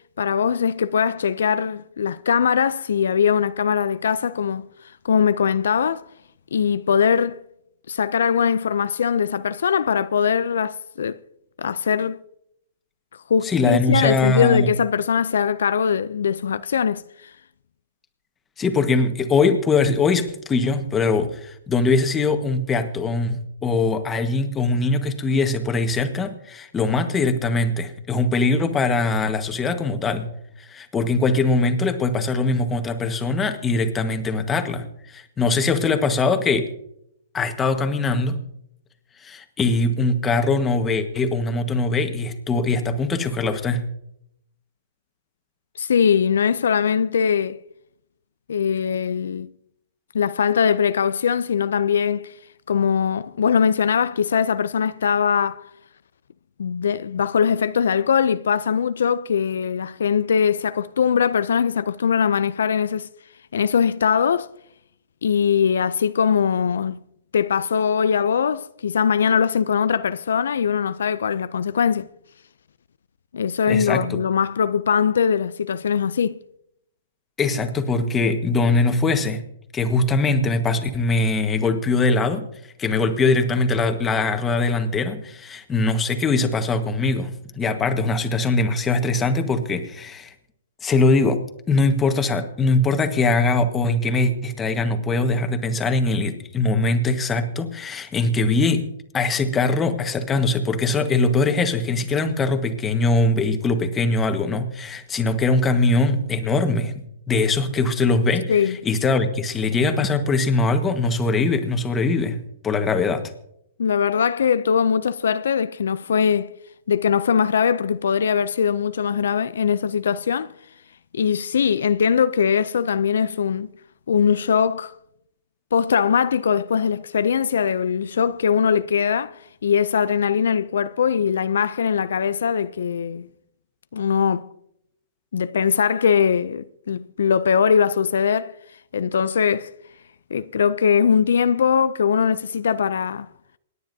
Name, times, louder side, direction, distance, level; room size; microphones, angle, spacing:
voice 1, 0.2-4.7 5.0-6.0 6.5-7.4 7.9-11.2 11.6-12.2 13.3-17.3 45.8-47.6 48.5-49.5 50.1-52.3 52.7-55.6 56.6-63.1 63.5-64.5 65.2-67.0 67.3-72.1 73.3-76.4 108.5-108.8 113.8-116.5 116.9-120.5 121.1-123.7 124.1-125.0 125.7-133.3 133.9-134.5 135.3-138.5 138.9-139.7 140.3-143.3, left 7 dB, 80° left, 0.4 m, -21 dB
voice 2, 13.4-14.7 18.6-30.3 30.6-36.7 37.3-38.4 39.2-43.8 73.6-74.2 77.4-79.4 79.7-82.4 82.8-90.3 90.8-91.4 91.7-98.9 99.1-113.2, left 3 dB, 15° left, 1.4 m, -22 dB
27.5 x 9.8 x 2.7 m
hypercardioid pair, 135°, 0 cm